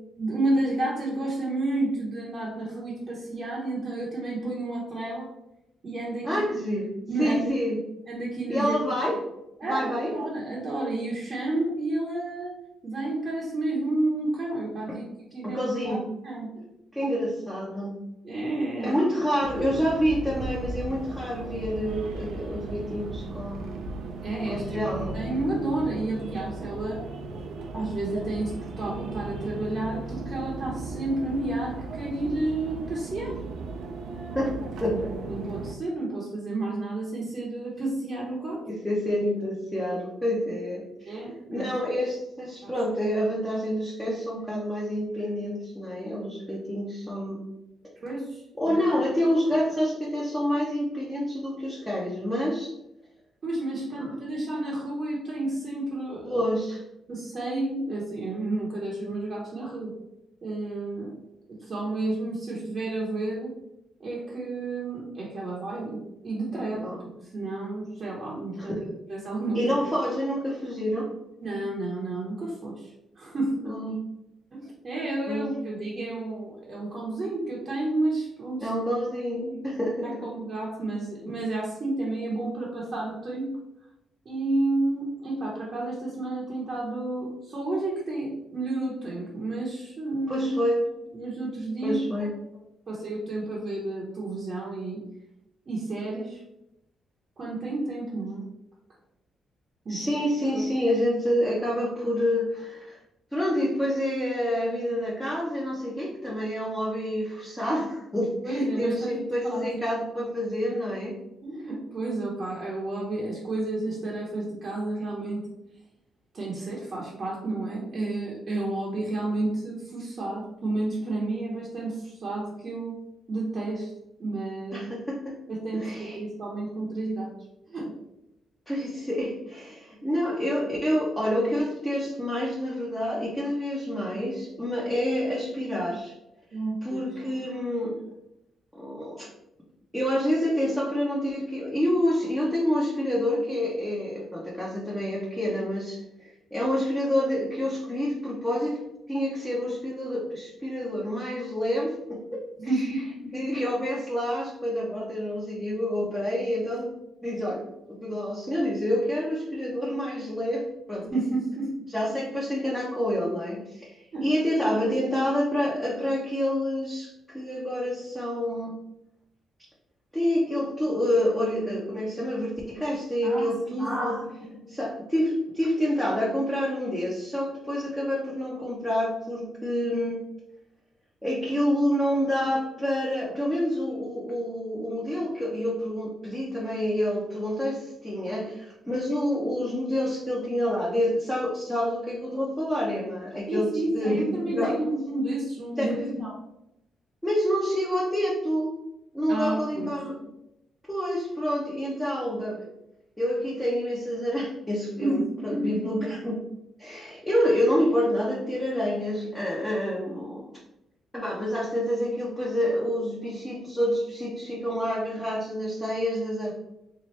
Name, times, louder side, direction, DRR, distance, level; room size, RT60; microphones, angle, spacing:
voice 1, 0.2-5.3 5.8-6.5 7.1-7.6 8.1-8.8 9.6-12.5 12.8-15.0 15.3-16.0 16.2-16.5 18.2-19.0 24.2-24.6 25.1-27.0 27.7-33.3 34.8-35.0 35.3-38.6 41.0-41.7 42.6-42.7 48.0-48.8 53.4-56.4 57.1-59.9 60.4-61.1 61.5-63.5 64.0-68.7 69.1-69.8 71.4-72.9 73.2-73.8 74.5-78.7 80.2-83.6 84.3-90.5 91.1-92.3 92.9-95.0 95.7-96.4 97.4-98.4 99.8-100.0 100.5-100.6 108.4-109.1 109.4-109.7 111.4-115.4 116.3-123.0 123.3-123.9 124.2-124.9 125.5-127.3 127.7-128.0 136.5-137.0 152.6-153.1 161.1-161.7 164.1-164.3 173.2-173.9 193.5-195.9 196.2-196.3 199.3-199.9 205.0-205.3, right 2 dB, 35° right, -4 dB, 0.8 m, -31 dB
voice 2, 6.2-6.9 7.2-7.8 8.5-9.2 9.6-10.1 15.4-16.1 16.9-17.9 18.8-23.7 24.5-25.2 34.3-34.5 34.8-35.1 38.6-41.1 41.5-47.4 48.6-52.7 54.0-54.1 56.2-56.8 59.6-59.7 66.5-67.0 68.6-68.7 69.5-71.1 73.6-74.0 75.3-75.5 78.6-80.3 90.3-90.7 91.1-91.2 91.8-92.3 99.9-103.0 103.3-111.1 124.7-125.4 125.7-126.2 128.7-136.1 136.8-138.0 138.7-139.3 139.9-146.0 146.5-148.8 149.1-152.4 152.8-152.9 153.3-156.9 157.2-161.0 161.9-168.7 170.1-180.2 181.2-194.9 195.8-196.2 197.2-198.7 199.1-200.2 200.9-202.7 203.2-205.2 205.4-206.4 206.8-210.5 211.1-216.5, equal, 5° left, -6 dB, 0.7 m, -28 dB
sound 1, 19.4-35.7, right 3 dB, 75° right, 0.5 m, -36 dB
3.4 x 2.9 x 3.2 m, 0.86 s
cardioid pair, 145°, 0 cm